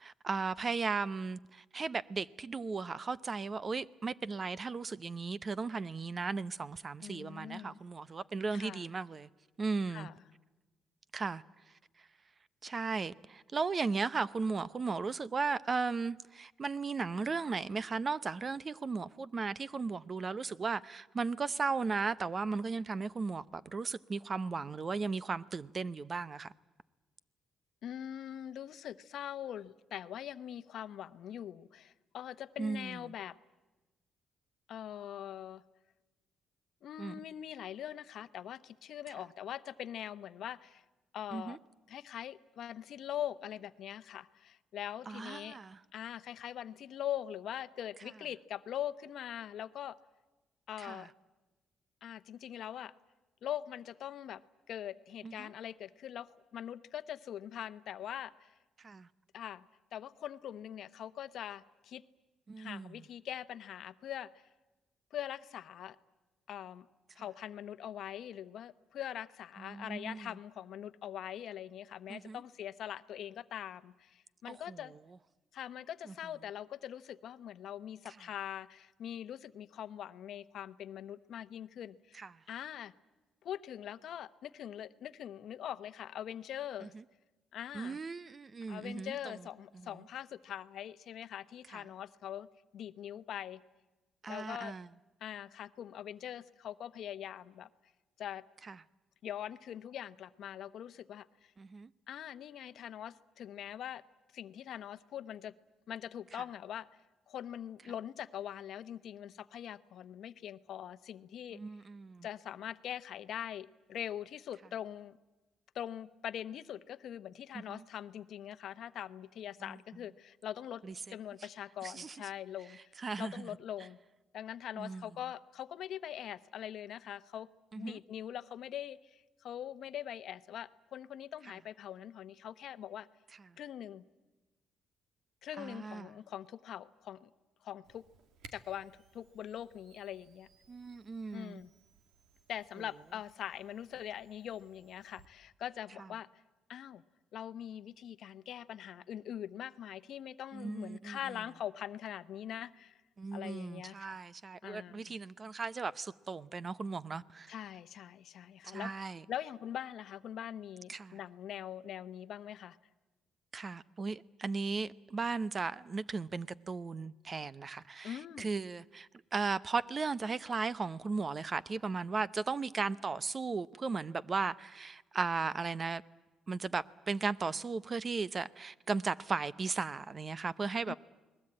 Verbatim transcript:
อ่า พยายามให้แบบเด็กที่ดูอะค่ะเข้าใจว่า "อุ๊ย ไม่เป็นไร ถ้ารู้สึกอย่างงี้ เธอต้องทำอย่างงี้นะ หนึ่งสองสามอืสี่" ประมาณเนี้ยม ค่ะคุณหมวก ถือว่าเป็นเรื่องคที่่ดีะ มากเลย อืม ค่ะ ค่ะ ใช่ แล้วอย่างเงี้ยค่ะคุณหมวก คุณหมวกรู้สึกว่า เอ่อ มันมีหนังเรื่องไหนไหมคะ นอกจากเรื่องที่คุณหมวกพูดมา ที่คุณหมวกดูแล้วรู้สึกว่า มันก็เศร้านะ แต่ว่ามันก็ยังทำให้คุณหมวกแบบรู้สึกมีความหวัง หรือว่ายังมีความตื่นเต้นอยู่บ้างอะค่ะ? อืม รู้สึกเศร้า แต่ว่ายังมีความหวังอยู่ เอ่อ จะเป็อืนแนวแบม บ เอ่อ อืม อืม มันมีหลายเรื่องนะคะ แต่ว่าคิดชื่อไม่คอ่อก ะ แต่ว่าจะเป็นแนวเหมือนว่า เอ่อ อือฮึ คล้าย ๆ วันสิ้นโลก อะไรแบบเนี้ยค่ะ แล้วอทีนี้ า อา คล้าย ๆ วันสิ้นโลก หรือว่าเกิดคว่ิกฤตะ กับโลกขึ้นมา แล้วก็ เอ่ค่อ ะ อ่า จริง ๆ แล้วอะ โลกมันจะต้องแบบเกิดเหอตุือกฮารึ ณ์อะไรเกิดขึ้น แล้วมนุษย์ก็จะสูญพันธุ์ แต่ว่า ค่ะ อ่า แต่ว่าคนกลุ่มหนึ่งเนี่ย เขาก็จะคิดอืหาวิธีม แก้ปัญหาเพื่อ เพื่อรักษา เอ่อ เผ่าพันธุ์มนุษย์เอาไว้ หรือว่าเพื่อรักษาอือารยธรรมม ของมนุษย์เอาไว้ อะไรอย่างงี้ค่ะ แมอื้อฮจะึ ต้องเสียสละตัวเองก็ตาม โมอั้นโฮ ก็จะ ค่ะ มันก็จะเศร้อื้อฮา ืแต่อ เราก็จะรู้สึกว่า เหมือนเรามีศรัทค่ธะ า มี รู้สึกมีความหวังในความเป็นมนุษย์มากยิ่งขึ้น ค่ะ อา พูดถึงแล้วก็นึกถึงเลย นึกถึง นึกออกเลยค่ะ อือฮAvengers ึ อา อืม อืม ๆ อือฮึ ตรAvengers ง สอง อือฮสอึ ง ภาคสุดท้ายใช่ไหมคะ ที่ ค่ะ Thanos เขาดีดนิ้วไป อแล้วก็ า ๆ อ่า ค่ะ กลุ่ม Avengers เขาก็พยายามแบบจะค่ะ ย้อนคืนทุกอย่างกลับมา เราก็รู้สึกว่า อือฮึ อา นี่ไง Thanos ถึงแม้ว่าสิ่งที่ Thanos พูดมันจะ มันจะถูกคต้่องะ อะว่า คนมันค่ล้ะ นจักรวาลแล้วจริง ๆ มันทรัพยากรมันไม่เพียงพอ สิ่งที่อืม ๆ จะสามารถแก้ไขได้เร็วที่สุด ค่ตระ ง ตรงประเด็นที่สุด ก็คือเหมือนที่ อือฮึ Thanos ทำจริง ๆ นะคะ ถ้าตามวิทยาอศาืสตร์ ก็คือม เราต้องลดจreset ำนวนประชากร ใช่ ลง ค่ะ เราต้องลดลง ดังนั้น อืThanos เขาก็ ม เขาก็ไม่ได้ bias อะไรเลยนะคะ เขาอือฮดึ ีดนิ้ว แล้วเขาไม่ได้ เขาไม่ได้ bias ว่าคนคนนี้ต้องคห่ายไป ะ เผ่านั้นเผ่านี้ เขาแค่บอกว่าค่คะ รึ่งหนึ่ง ครึ่องหนึ่งของ า ของทุกเผ่า ของ ของทุกจักรวาล ทุก ๆ บนโลกนี้ อะไรอย่างเงี้ย อืม อืม แต่สำหรับ เอ่อ โอ้โฮ สายมนุษยนิยม อย่างเงี้ยค่ะ ก็จะคบ่อกว่า ะ "อ้าว เรามีวิธีการแก้ปัญหาอื่น ๆ มากมาย ที่ไม่ต้องอืเหมือนฆ่าล้ม างเผๆ ๆ าพันธุ์ขนาดนี้นะ" อือะไรม อย่างเงี้ยใชค่ะ ่ ๆ เออ อวิธีา นั้นค่อนข้างที่จะแบบสุดโต่งไปเนาะคุณหมวกเนาะ ใช่ ๆ ใช่ค่ใะ ชแล้ว แล้่ วอย่างคุณบ้านล่ะคะ คุณบ้านมีค่หนัะ งแนว แนวนี้บ้างไหมคะ? ค่ะ อุ๊ย อันนี้บ้านจะนึกถึงเป็นการ์ตูนแทนน่ะค่ะ อืม คือ เอ่อ พล็อตเรื่องจะคล้าย ๆ ของคุณหมวกเลยค่ะ ที่ประมาณว่าจะต้องมีการต่อสู้เพื่อเหมือนแบบว่า อ่า อะไรนะ มันจะแบบเป็นการต่อสู้เพื่อที่จะกำจัดฝ่ายปีศาจ อะไรเงี้ยค่ะ เพื่อให้แบบ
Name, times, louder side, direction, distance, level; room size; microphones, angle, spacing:
voice 1, 0.0-9.3 9.6-10.1 11.1-11.4 12.6-26.5 32.6-33.0 37.0-37.2 41.3-41.6 45.1-45.8 50.8-51.1 55.2-55.5 58.8-59.1 62.5-63.0 69.6-70.3 72.1-72.4 74.5-74.8 76.1-76.2 82.1-82.3 86.8-87.0 87.7-89.3 89.7-89.9 91.7-91.8 94.2-94.9 98.7-98.8 101.6-101.9 111.5-112.3 117.5-117.8 119.6-119.8 121.8-122.1 123.0-123.5 124.8-125.0 127.7-128.0 135.6-136.1 140.7-141.6 150.5-151.4 153.2-157.5 158.6-159.2 160.9-161.2 163.5-176.0 176.5-180.9, right 4 dB, 35° right, 0.8 m, -36 dB
voice 2, 7.0-7.8 8.5-8.9 9.9-10.1 27.8-33.4 34.7-35.6 36.8-40.8 41.1-41.6 41.9-45.6 45.9-50.0 50.7-51.1 52.0-52.9 53.4-54.4 54.7-58.5 59.3-59.7 59.9-62.0 62.6-64.3 65.1-66.0 66.5-66.9 67.2-74.9 75.5-82.9 83.4-86.9 87.5-88.0 88.7-92.5 92.7-93.6 94.3-94.7 95.2-97.7 98.2-98.4 99.2-101.5 102.1-104.0 104.3-105.5 105.9-106.9 107.3-111.6 112.2-115.2 115.7-120.8 121.1-122.9 123.2-124.0 124.3-127.5 127.8-133.1 133.6-134.0 135.4-137.3 137.6-138.1 138.5-140.5 141.3-141.7 142.5-146.3 146.7-147.0 147.3-153.0 153.3-154.2 154.6-155.1 157.5-162.8 168.0-168.5 180.9-181.0, left 10 dB, 70° left, 0.9 m, -43 dB
Camera, 137.8-145.3, right 5 dB, 85° right, 2.2 m, -62 dB
29.0 x 20.5 x 8.8 m
cardioid pair, 90°, 0 cm